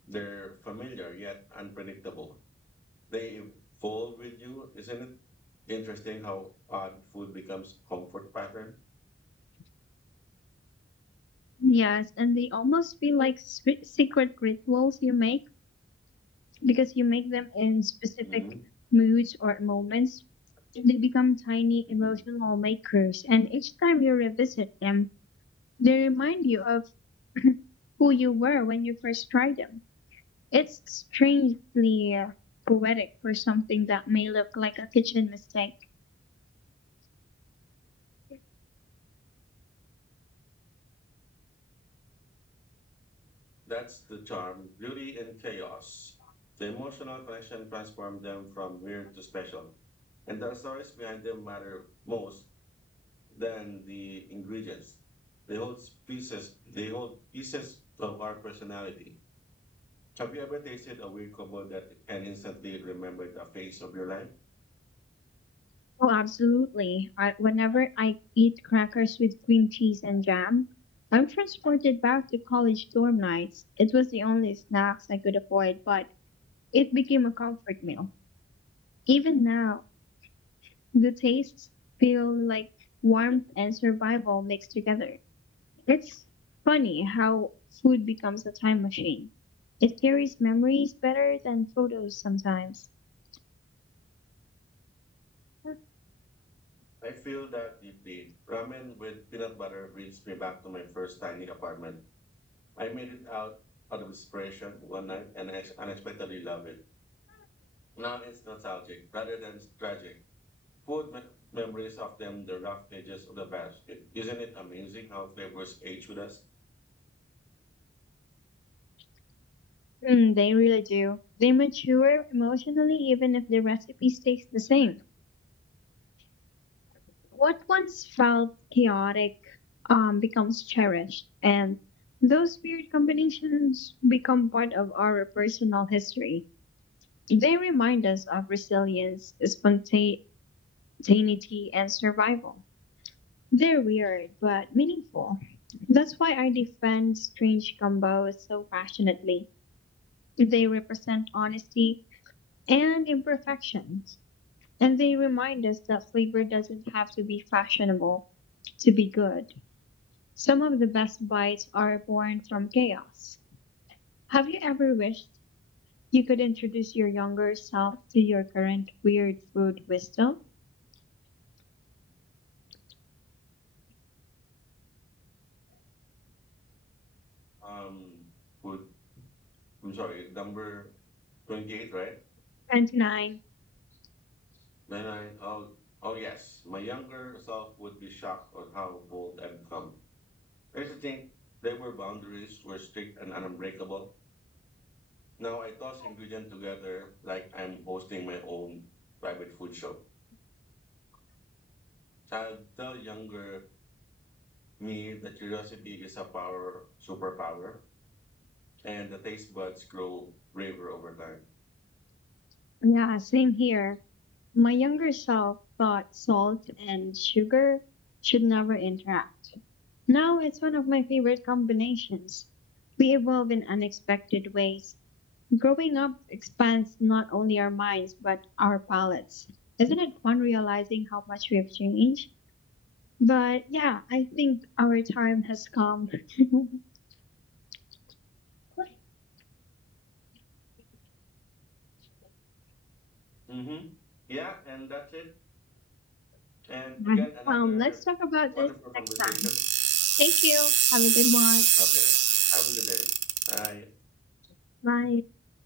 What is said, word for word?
They're familiar yet unpredictable. They evolve with you. Isn't it interesting how odd food becomes comfort pattern? Yes, and they almost feel like swe- secret rituals you make because you make them in specific Mhm. moods or moments. They become tiny emotional makers, and each time you revisit them, they remind you of who you were when you first tried them. It's strangely uh, poetic for something that may look like a kitchen mistake. That's the charm, beauty and chaos. The emotional connection transformed them from weird to special. And the stories behind them matter most than the ingredients. They hold pieces, they hold pieces of our personality. Have you ever tasted a weird combo that can instantly remember the phase of your life? Oh, absolutely. I, whenever I eat crackers with cream cheese and jam, I'm transported back to college dorm nights. It was the only snacks I could avoid, but it became a comfort meal. Even now, the tastes feel like warmth and survival mixed together. It's funny how food becomes a time machine. It carries memories better than photos sometimes. I feel that deeply. Ramen with peanut butter brings me back to my first tiny apartment. I made it out out of desperation one night and I unexpectedly loved it. Now it's nostalgic rather than tragic. Food me- memories of them, the rough edges of the basket. Isn't it amazing how flavors age with us? Mm, they really do. They mature emotionally even if the recipe stays the same. What once felt chaotic um, becomes cherished, and those weird combinations become part of our personal history. They remind us of resilience, spontaneity, and survival. They're weird but meaningful. That's why I defend strange combos so passionately. They represent honesty and imperfections. And they remind us that flavor doesn't have to be fashionable to be good. Some of the best bites are born from chaos. Have you ever wished you could introduce your younger self to your current weird food wisdom? Um, food, I'm sorry, number twenty-eight, right? twenty-nine. Then I, oh, oh yes, my younger self would be shocked on how bold I've become. I used to think there were boundaries were strict and unbreakable. Now I toss ingredients together like I'm hosting my own private food show. I'll tell younger me that curiosity is a power, superpower, and the taste buds grow braver over time. Yeah, same here. My younger self thought salt and sugar should never interact. Now it's one of my favorite combinations. We evolve in unexpected ways. Growing up expands not only our minds but our palates. Isn't it fun realizing how much we've changed? But yeah, I think our time has come. Mm-hmm. Yeah, and that's it. And again, um, let's another talk about this wonderful next time. conversation. Thank you. Have a good one. Okay. Have a good day. Bye. Bye.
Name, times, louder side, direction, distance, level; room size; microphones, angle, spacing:
voice 1, 0.1-2.3 3.1-5.1 5.7-8.8 18.2-18.6 21.9-22.2 43.7-46.1 46.6-49.7 50.3-52.4 53.3-54.9 55.5-59.1 60.2-64.3 77.8-78.0 97.0-102.0 102.8-103.6 103.9-106.8 108.0-110.2 110.9-116.4 177.6-178.3 178.6-178.9 179.8-180.9 181.5-182.2 184.9-185.7 186.0-189.9 190.7-191.3 191.6-194.1 195.4-198.8 199.2-200.0 202.3-203.6 204.8-207.8 208.8-211.4 243.5-243.9 244.3-245.3 246.6-248.0 248.5-249.6 251.8-252.2 252.5-253.1 253.5-253.9, left 1 dB, 15° left, 4.0 m, -40 dB
voice 2, 11.6-15.4 16.6-18.4 18.9-20.2 20.8-25.1 25.8-26.8 27.4-27.6 28.0-29.7 30.5-32.3 32.7-35.7 66.0-70.6 71.1-73.5 73.8-76.0 76.7-78.1 79.1-79.8 80.9-81.7 82.0-82.7 83.0-84.6 84.9-85.2 85.9-86.2 86.7-87.5 87.8-89.3 89.8-92.8 95.6-95.8 120.0-125.0 127.3-129.6 129.9-131.8 132.2-136.4 137.3-140.2 141.0-142.6 143.5-145.4 145.9-149.4 150.4-152.0 152.7-154.1 154.8-158.2 158.8-159.4 160.4-163.3 164.3-165.2 166.1-170.4 182.7-183.4 212.8-214.0 214.5-217.8 218.2-219.2 220.1-222.4 223.0-224.8 225.5-229.4 229.8-232.3 233.2-236.7 238.8-238.9 247.0-248.7 249.2-249.5 250.2-251.7 254.8-255.2, left 5 dB, 75° left, 0.4 m, -25 dB
sound 1, 249.1-253.7, right 11 dB, 85° right, 1.2 m, -23 dB
10.5 x 6.3 x 5.5 m
head